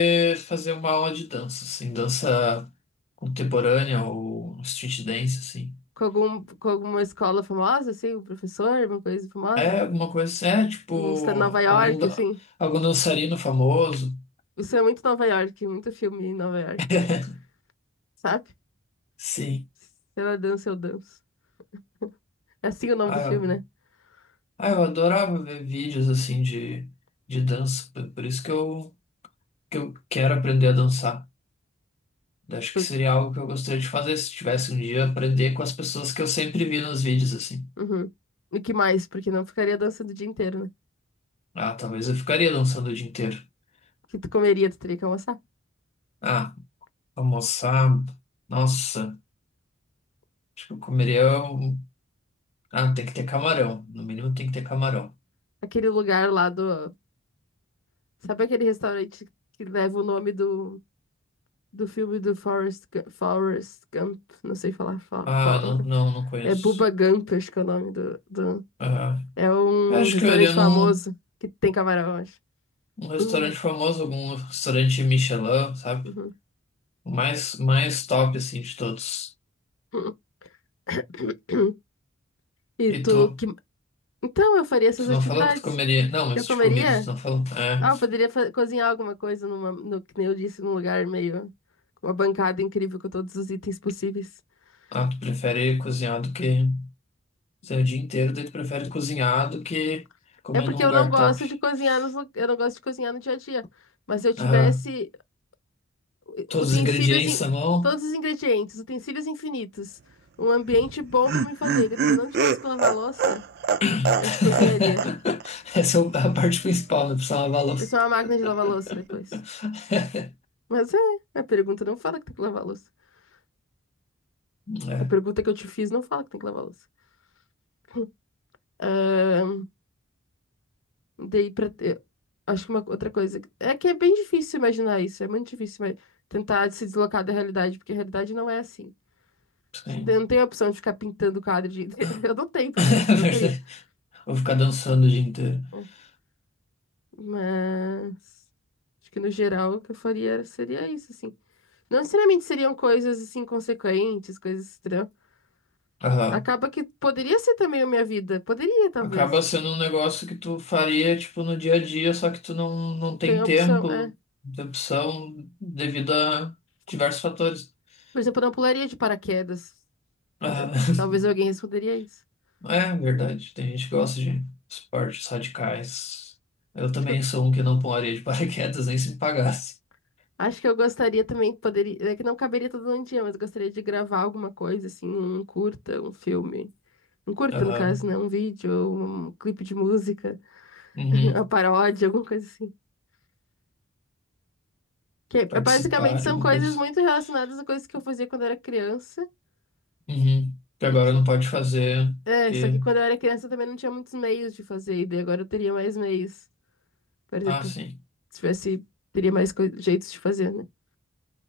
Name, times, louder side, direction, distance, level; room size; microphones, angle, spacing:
voice 1, 0.0-2.7 3.2-5.8 9.6-12.2 12.6-14.2 16.8-17.4 19.2-19.6 23.1-23.6 24.6-26.9 27.3-28.9 29.7-31.2 32.5-37.7 41.6-43.4 46.2-46.5 47.2-48.1 48.5-49.2 50.6-51.8 52.7-55.1 65.2-66.5 68.8-69.3 69.9-71.0 73.0-76.1 77.1-79.3 82.9-83.3 85.1-87.9 94.9-96.9 97.6-100.0 100.4-101.4 104.4-104.8 106.5-107.9 113.8-117.9 118.2-120.3 124.7-125.1 139.7-140.1 142.0-142.2 142.8-143.6 144.1-145.7 146.0-146.1 156.0-156.4 159.0-164.1 164.4-166.5 166.9-167.7 170.4-171.2 172.6-176.3 176.7-179.7 187.5-188.0 190.9-191.4 195.5-196.7 200.1-202.2 202.5-202.9 207.5-207.9, left 4 dB, 35° left, 0.4 m, -24 dB
voice 2, 6.0-9.8 11.0-12.4 14.6-16.8 18.2-18.4 20.2-21.0 22.0-22.1 22.6-23.6 32.7-32.9 37.8-38.1 38.5-40.7 44.1-45.4 55.7-56.9 58.2-59.1 59.6-60.8 61.7-64.2 64.4-65.7 66.4-68.6 69.4-71.0 71.6-72.3 73.2-73.5 76.0-76.3 79.9-80.1 80.9-81.8 82.8-83.5 84.2-85.6 86.4-87.1 87.8-91.5 92.0-94.3 100.5-103.6 104.1-105.1 106.3-107.4 107.8-109.9 110.4-113.4 114.2-115.0 117.9-119.3 120.7-122.8 125.1-126.7 127.9-128.1 128.8-129.7 131.2-132.0 132.5-135.9 136.3-138.9 139.9-143.0 143.3-143.5 145.7-145.9 147.2-148.2 149.2-151.3 151.9-155.1 156.3-159.3 163.3-164.1 168.1-169.6 170.6-170.7 171.0-172.1 177.1-177.2 180.4-186.7 187.3-190.4 190.7-192.7 195.3-199.3 202.3-206.3 207.3-207.7 208.4-208.8 209.1-210.7, left 4 dB, 90° left, 0.7 m, -25 dB
Laughter, 110.7-114.7 115.0-115.1 115.4-115.5, right 6 dB, 55° right, 0.4 m, -24 dB
3.2 x 3.2 x 4.1 m
head